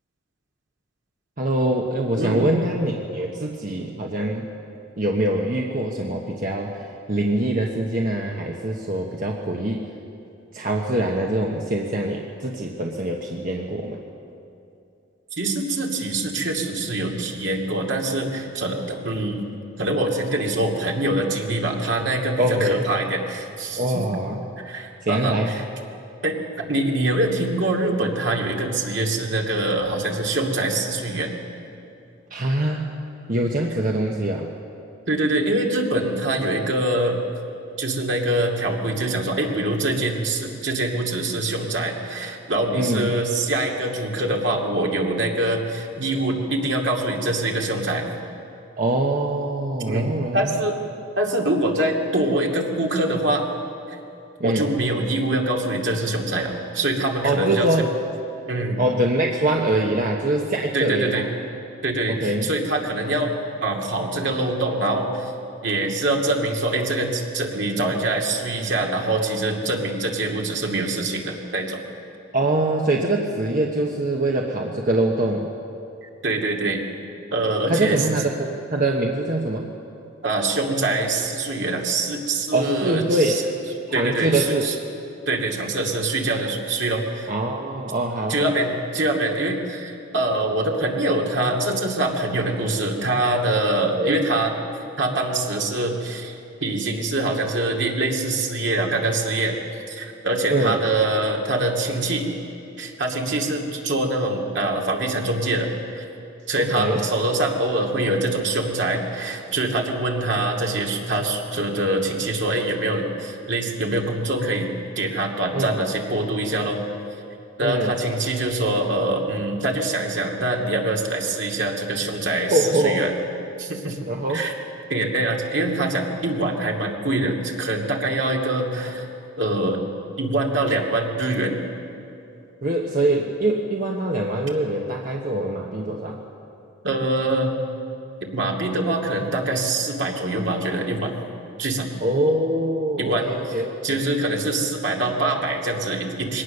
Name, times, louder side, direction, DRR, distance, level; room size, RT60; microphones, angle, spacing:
voice 1, 1.4-4.5 5.0-6.7 7.1-9.9 10.5-14.0 22.4-22.8 23.8-24.4 25.0-25.5 32.3-33.0 33.3-34.5 42.7-43.1 48.8-50.6 54.4-54.7 57.2-57.9 58.8-61.3 62.1-62.5 72.3-75.5 77.7-79.7 82.5-83.4 83.9-84.7 87.3-88.4 94.0-94.1 100.5-100.9 106.5-107.0 115.5-115.7 117.6-117.9 122.5-123.0 124.0-124.5 132.6-136.2 142.0-144.0, right 1 dB, 45° right, 0 dB, 1.2 m, -23 dB
voice 2, 2.2-2.5 15.4-19.4 19.8-24.0 24.6-25.6 26.2-31.3 35.1-37.2 37.8-48.0 49.9-50.8 51.2-53.5 54.4-57.7 58.5-58.8 60.7-61.3 61.8-65.3 65.6-71.8 76.0-76.8 77.3-78.0 80.2-83.4 83.9-84.7 85.3-87.3 88.3-94.5 95.0-99.6 99.9-102.3 102.8-106.0 106.5-116.8 117.6-123.1 123.6-124.5 124.9-129.1 129.4-129.8 130.2-131.6 136.8-137.6 138.2-141.1 141.6-142.0 143.0-146.4, right 2 dB, 65° right, 0 dB, 2.5 m, -24 dB
22.5 x 17.5 x 6.7 m, 2.7 s
head